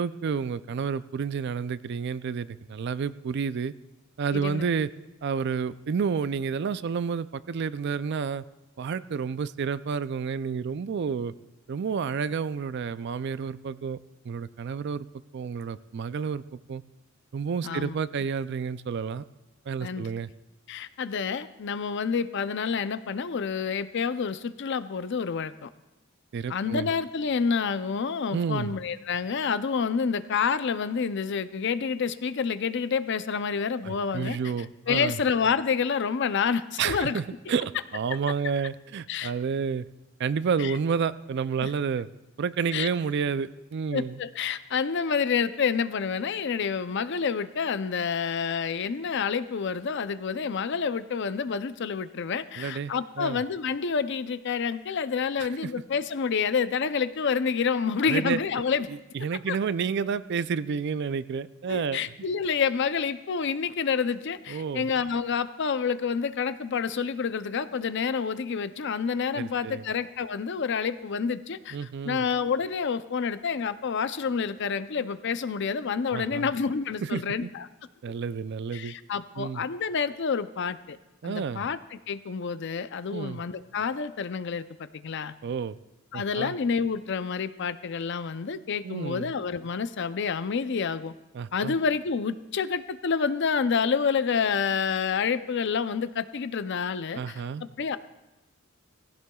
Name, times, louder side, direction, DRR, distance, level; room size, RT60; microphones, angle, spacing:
voice 1, 0.0-3.7 4.2-4.9 5.2-8.4 8.8-11.3 11.7-14.0 14.2-15.1 15.3-16.4 16.7-16.8 17.3-19.2 19.7-20.3 26.3-26.9 28.3-28.8 33.8-35.2 36.8-39.9 40.2-42.1 42.4-44.2 52.6-53.4 55.6-55.7 58.0-58.4 58.9-62.0 64.5-64.9 69.3-69.8 71.7-72.3 76.1-76.5 77.0-77.5 78.0-78.9 79.4-79.6 81.2-81.7 83.1-83.4 85.4-85.8 86.1-86.6 88.8-89.3 91.3-91.8 97.2-97.6, right 6 dB, 55° right, 15 dB, 0.4 m, -30 dB
voice 2, 4.3-4.6 17.6-17.9 19.8-20.1 20.7-25.7 26.5-34.4 34.9-37.2 39.1-39.3 40.6-40.7 41.6-41.7 42.7-42.9 43.9-58.9 59.5-59.6 61.7-71.8 72.0-77.7 78.7-81.0 81.2-81.8 82.1-85.3 86.1-91.1 91.5-97.4 97.8-98.0, left 6 dB, 60° left, 13 dB, 0.5 m, -28 dB
18.5 x 15.5 x 2.3 m, 1.0 s
head